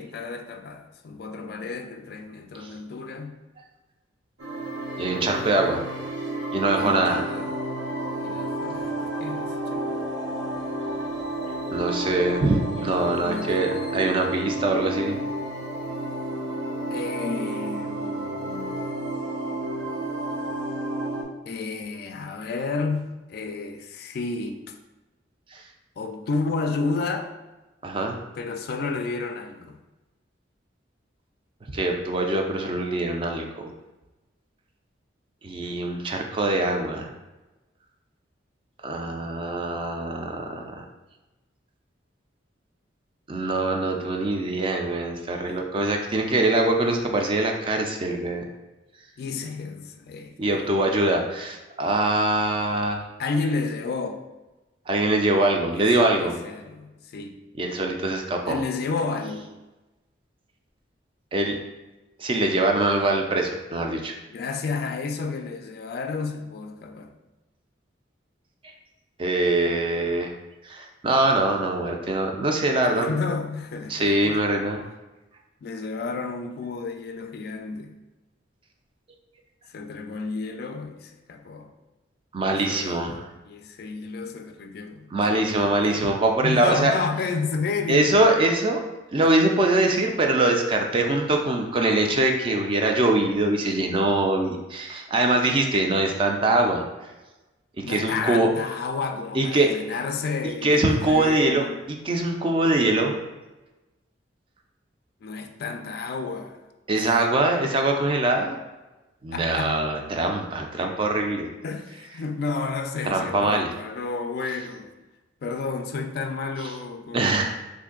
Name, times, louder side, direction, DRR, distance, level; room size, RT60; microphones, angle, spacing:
voice 1, 0.0-3.4 6.7-7.5 8.2-10.1 13.2-13.9 16.9-18.8 21.5-24.8 26.0-27.3 28.4-29.8 45.4-45.6 49.2-50.7 53.2-54.2 55.7-55.9 56.2-57.4 58.4-59.5 64.3-67.2 72.8-74.4 75.6-78.0 79.7-81.7 82.5-86.1 86.4-88.1 97.8-101.8 105.2-106.6 106.9-107.1 109.3-109.8 111.6-114.9 115.4-117.6, left 4 dB, 55° left, 6 dB, 0.3 m, -31 dB
sound 1, 4.4-21.2, right 1 dB, 70° right, 0.7 m, -31 dB
voice 2, 5.0-5.9 6.5-7.3 11.7-15.2 25.5-25.6 27.8-28.2 31.7-33.7 35.4-37.1 38.8-40.8 43.3-48.4 50.4-53.0 54.9-56.4 57.6-58.6 61.3-61.6 62.2-64.2 69.2-70.3 70.6-73.1 73.9-74.9 82.3-83.2 85.1-86.9 87.9-88.8 89.1-96.9 97.8-98.5 99.3-99.7 100.6-103.2 106.9-108.6 109.2-111.5 113.0-113.7 117.1-117.5, right 2 dB, 30° right, 3 dB, 0.3 m, -23 dB
3.1 x 2.6 x 3.7 m, 1.1 s
head